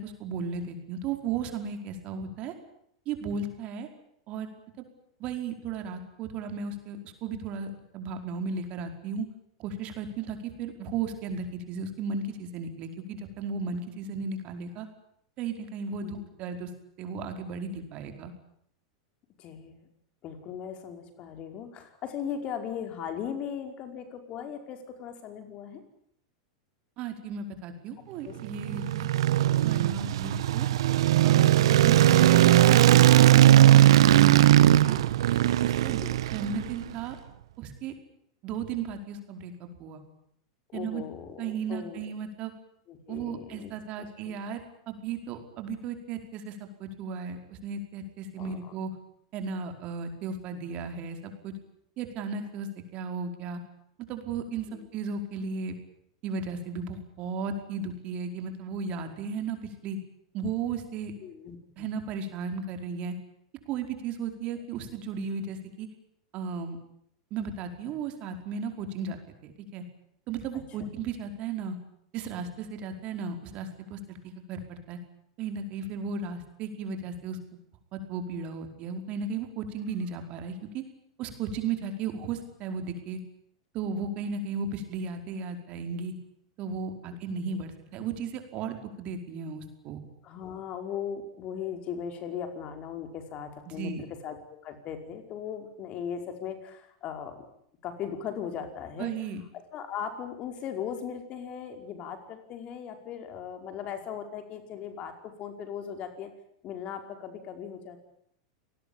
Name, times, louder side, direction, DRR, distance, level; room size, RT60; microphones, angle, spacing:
voice 1, 0.0-2.5 3.0-3.9 4.3-4.5 5.2-9.3 9.6-14.9 15.4-16.7 17.0-18.3 27.0-29.2 29.6-30.7 31.2-32.7 33.2-35.0 35.4-36.0 36.3-37.1 37.6-37.9 38.4-40.0 40.7-41.0 41.4-42.5 43.1-44.6 44.9-48.9 49.3-51.5 52.0-53.6 54.1-55.7 56.2-60.0 60.3-61.1 61.8-63.1 63.7-65.9 66.3-66.8 67.3-69.2 69.4-69.8 70.3-71.8 72.1-75.0 75.4-77.4 77.9-80.8 81.2-83.2 83.7-86.1 86.6-90.0 93.7-94.0 99.0-99.4, right 5 dB, 45° right, 6 dB, 5.0 m, -35 dB
voice 2, 19.4-19.9 20.2-25.8 28.2-28.4 36.0-36.1 40.7-42.0 42.9-44.4 48.4-48.7 54.7-54.9 61.2-61.9 70.5-70.9 90.2-97.4 97.8-99.1 99.7-106.3 106.6-108.0, left 8 dB, 40° left, 7 dB, 5.2 m, -38 dB
sound 1, 28.4-36.8, right 13 dB, 70° right, 1.1 m, -19 dB
28.5 x 19.0 x 8.9 m, 0.71 s
hypercardioid pair, 95°, 3 cm